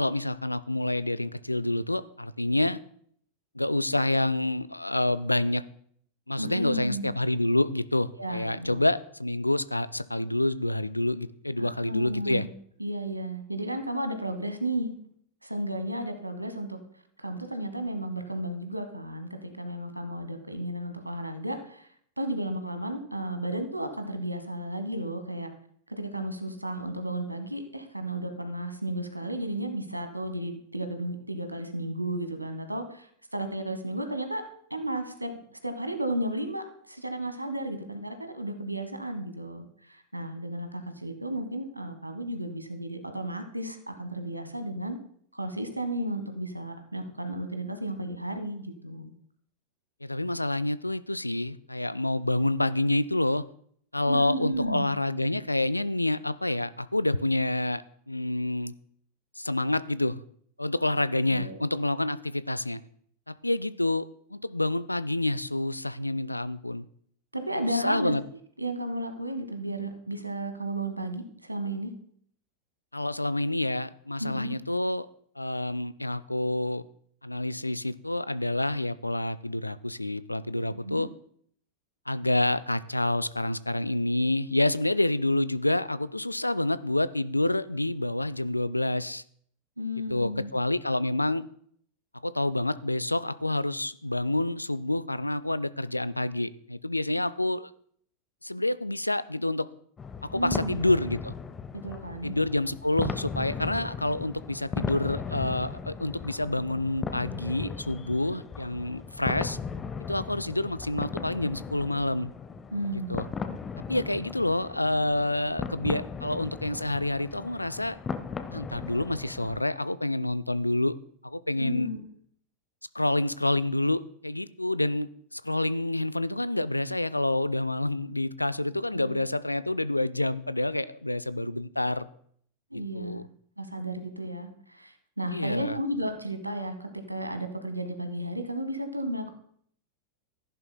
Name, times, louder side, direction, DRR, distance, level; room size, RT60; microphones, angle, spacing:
voice 1, 0.0-2.8 3.5-5.6 6.3-12.5 50.0-53.4 53.9-58.7 59.4-60.2 60.6-62.8 63.3-66.9 67.6-68.2 72.9-75.1 75.4-76.8 77.2-81.1 82.1-89.2 90.1-91.4 92.2-97.7 98.4-99.7 100.2-101.3 102.2-109.6 110.1-112.3 113.1-113.2 113.9-118.0 118.5-121.0 121.2-121.9 122.9-132.1 132.7-133.3 135.3-135.8, left 1 dB, 85° left, 17 dB, 0.4 m, -28 dB
voice 2, 6.4-7.0 8.2-8.8 11.6-12.5 12.8-14.9 15.4-16.8 17.2-21.9 22.2-25.5 25.9-34.4 34.7-45.0 45.3-49.1 54.1-54.9 61.3-61.6 67.3-68.1 68.6-71.9 74.2-74.5 80.8-81.1 89.8-90.5 100.3-100.8 101.7-102.3 112.7-113.1 121.6-122.0 128.9-129.1 132.7-133.2 133.6-139.3, right 1 dB, 85° right, 8 dB, 1.1 m, -33 dB
sound 1, 100.0-119.6, left 5 dB, 20° left, 0.7 m, -37 dB
14.0 x 11.0 x 2.2 m, 0.62 s
figure-of-eight pair, 90°, 0 cm